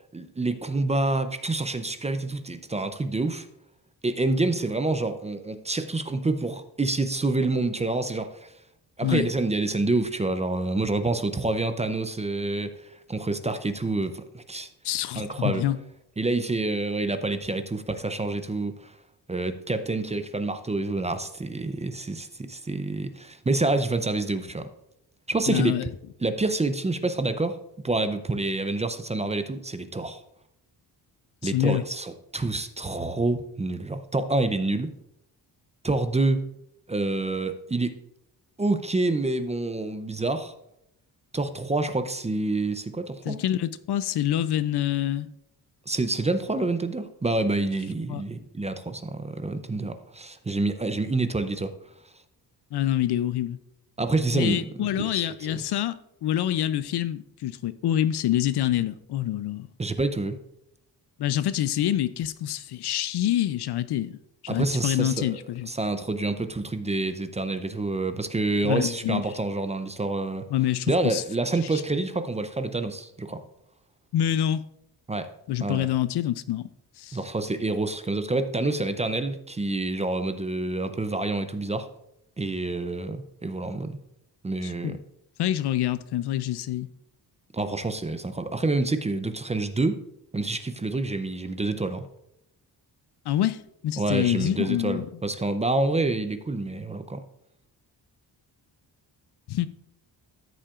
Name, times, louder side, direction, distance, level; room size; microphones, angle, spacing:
voice 1, 0.1-3.5 4.0-8.5 9.0-14.7 15.1-15.6 16.2-18.9 19.3-24.7 25.3-25.7 26.2-27.6 27.8-30.2 31.4-34.9 35.8-36.5 36.9-38.0 38.6-40.5 41.3-43.4 45.9-51.7 54.0-55.6 59.8-60.4 64.5-65.4 65.7-70.5 70.9-73.4 75.1-75.3 75.6-75.9 77.1-81.9 82.4-84.0 84.4-85.0 87.5-90.0 90.3-92.1 94.0-97.2, right 2 dB, 15° right, 0.5 m, -27 dB
voice 2, 14.8-15.8 25.5-25.9 31.4-31.8 43.3-45.3 48.1-48.2 52.7-53.6 54.3-59.7 61.2-64.2 64.4-65.7 68.6-69.2 70.5-71.2 71.7-71.8 74.1-74.6 75.5-76.7 77.0-77.2 84.6-85.0 85.4-86.9 93.3-95.1 99.5-99.7, left 12 dB, 65° left, 0.5 m, -26 dB
13.5 x 7.3 x 2.5 m
cardioid pair, 95°, 42 cm